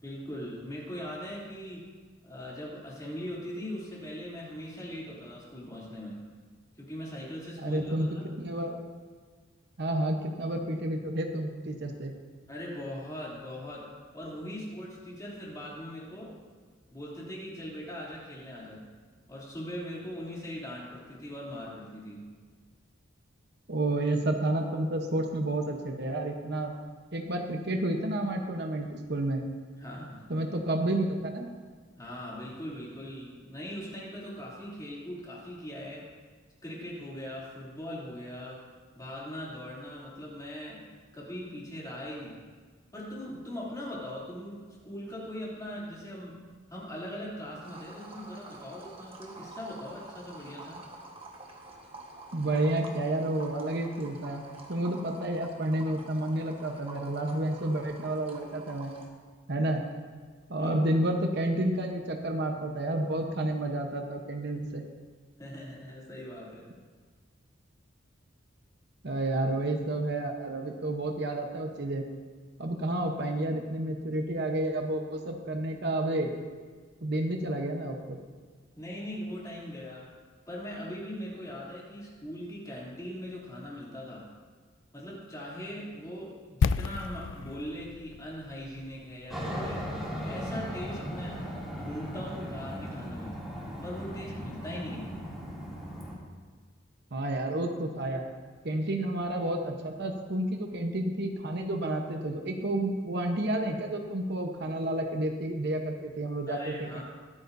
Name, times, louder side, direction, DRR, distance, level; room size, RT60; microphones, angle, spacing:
voice 1, 0.0-1.9 2.2-6.2 6.8-8.3 12.5-16.4 16.9-18.8 19.3-22.2 29.8-30.3 32.0-36.1 36.6-38.6 38.9-40.9 41.1-42.4 42.9-50.9 60.5-60.7 65.4-66.7 78.8-80.1 80.5-84.3 84.9-89.9 90.2-93.4 93.8-95.1 106.5-107.0, equal, 20° left, -5 dB, 2.9 m, -40 dB
voice 2, 7.6-8.7 9.8-12.1 23.7-26.7 27.1-29.4 30.3-31.5 52.3-54.4 54.7-58.9 59.5-59.8 60.5-64.8 69.0-72.0 72.6-76.3 77.0-78.2 97.1-98.3 98.6-107.0, right 1 dB, 60° right, 3 dB, 1.0 m, -30 dB
sound 1, 47.6-59.1, right 2 dB, 30° right, 1.4 m, -48 dB
sound 2, 86.6-90.5 90.8-90.9, left 6 dB, 70° left, 0.3 m, -32 dB
Aircraft, 89.3-96.1, equal, ahead, 2.6 m, -37 dB
22.5 x 8.8 x 2.7 m, 1.5 s
head